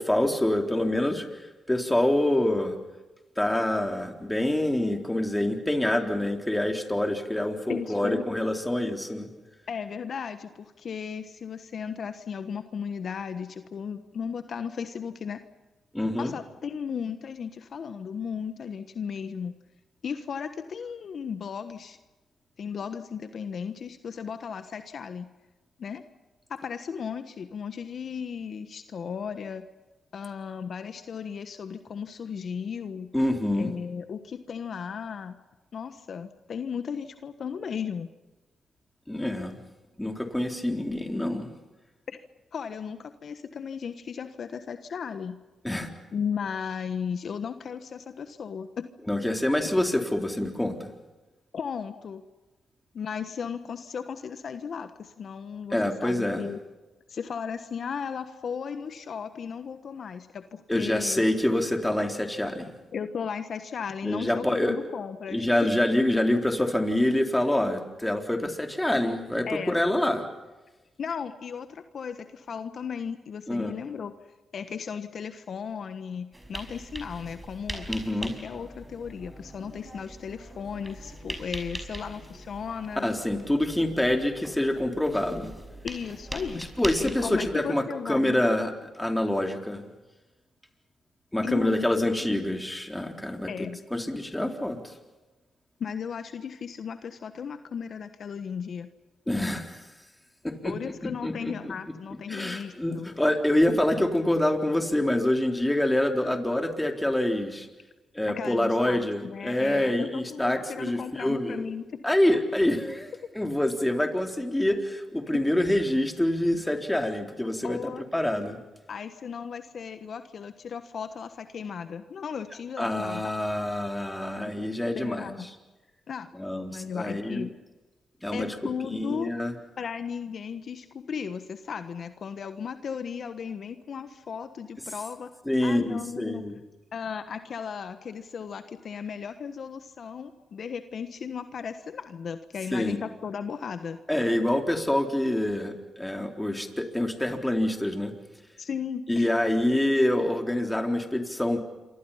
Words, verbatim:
falso, pelo menos o pessoal tá bem, como dizer, empenhado, né, em criar histórias, criar um folclore com relação a isso, né? É verdade, porque se você entrar assim, em alguma comunidade, tipo, vamos botar no Facebook, né? Nossa, Uhum. tem muita gente falando, muita gente mesmo. E fora que tem blogs, tem blogs independentes que você bota lá, Sete Alien, né? Aparece um monte, um monte de história, ahn, várias teorias sobre como surgiu, Uhum. é, o que tem lá. Nossa, tem muita gente contando mesmo. É, nunca conheci ninguém, não. Olha, eu nunca conheci também gente que já foi até Sete Alien, mas eu não quero ser essa pessoa. Não quer ser, mas se você for, você me conta? Conto, mas se eu não cons- se eu consigo sair de lá, porque senão É, você pois sabe é. que se falar assim, ah, ela foi no shopping e não voltou mais, é Eu já porque sei que você tá lá em Sete Allen. eu tô lá em Sete Allen, Eu não já, tô po- fazendo eu compras. já, já ligo, já ligo pra sua família e falo, ó, ela foi pra Sete Allen, vai procurar É. ela lá. Não, e outra coisa que falam também, e você me Hum. lembrou, é questão de telefone, não tem sinal, né? Como Uhum. qualquer outra teoria, a pessoa não tem sinal de telefone, se- é, celular não funciona. Ah, sim, tudo que impede que seja comprovado. Isso Mas, aí. pô, e se a E pessoa como é que tiver com uma você vai? câmera analógica? Uma câmera daquelas Hum, antigas? Ah, cara, vai ter que é, conseguir tirar a foto. mas eu acho difícil uma pessoa ter uma câmera daquela hoje em dia. Por isso que não tem relato, não tem registro. Olha, eu ia falar que eu concordava com você, mas hoje em dia a galera ado- adora ter aquelas é, Aquelas Polaroid, Instax, né? é, É, eu tô com- Instax querendo de comprar uma pra filme. mim. Aí, aí, você vai conseguir o primeiro registro de Sete Alien, porque você vai estar Ou, preparado. aí senão vai ser igual aquilo, eu tiro a foto, ela sai queimada. Não, eu tive lá também. Ah, aí já é Sei lá. demais. Ah, Não, mas vai aí que é uma é tudo desculpinha. pra ninguém descobrir. Você sabe, né? Quando é alguma teoria, alguém vem com a foto de prova. Ah, Sim, não, não, não. sim. Ah, aquela, aquele celular que tem a melhor resolução, de repente não aparece nada, porque a imagem tá Sim. toda borrada. É igual o pessoal que é, os te- tem os terraplanistas, né? Sim. E aí organizaram uma expedição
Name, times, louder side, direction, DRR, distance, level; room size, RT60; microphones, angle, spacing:
voice 1, 0.0-2.8 3.4-9.3 15.9-16.3 33.1-33.7 39.1-39.6 40.0-41.5 45.6-45.9 49.1-50.9 55.7-56.4 60.7-62.7 64.0-64.8 65.3-70.2 73.5-73.8 77.9-78.3 83.0-85.5 86.5-89.8 91.3-93.5 93.9-94.9 99.3-99.8 100.4-100.7 101.0-101.7 102.3-107.7 108.1-111.6 112.0-118.6 122.8-125.3 126.3-127.5 128.2-128.6 128.9-129.5 135.5-136.5 142.7-143.0 144.1-148.1 149.1-151.6, left 1 dB, 10° left, 4 dB, 4.0 m, -26 dB
voice 2, 7.7-8.2 9.7-15.4 16.2-19.5 20.0-22.0 22.6-25.3 25.8-26.0 26.5-29.7 30.1-33.1 33.6-35.4 35.7-38.1 42.1-42.2 42.5-45.4 46.1-48.9 51.5-52.2 52.9-56.6 57.1-61.2 62.9-65.5 69.4-69.8 71.0-74.1 74.5-77.9 78.2-83.1 85.8-86.7 87.0-88.3 91.4-92.1 93.5-93.8 95.8-98.9 100.6-103.1 108.4-112.0 115.3-115.4 117.6-118.0 118.9-123.3 124.9-125.5 126.1-126.3 126.7-127.5 128.3-129.3 129.8-135.3 135.6-136.4 136.9-144.0 148.6-149.3, left 6 dB, 60° left, 10 dB, 1.3 m, -35 dB
sound 1, 76.3-87.6, right 1 dB, 15° right, 5.8 m, -41 dB
27.5 x 25.0 x 5.8 m, 1.1 s
supercardioid pair, 55°, 0 cm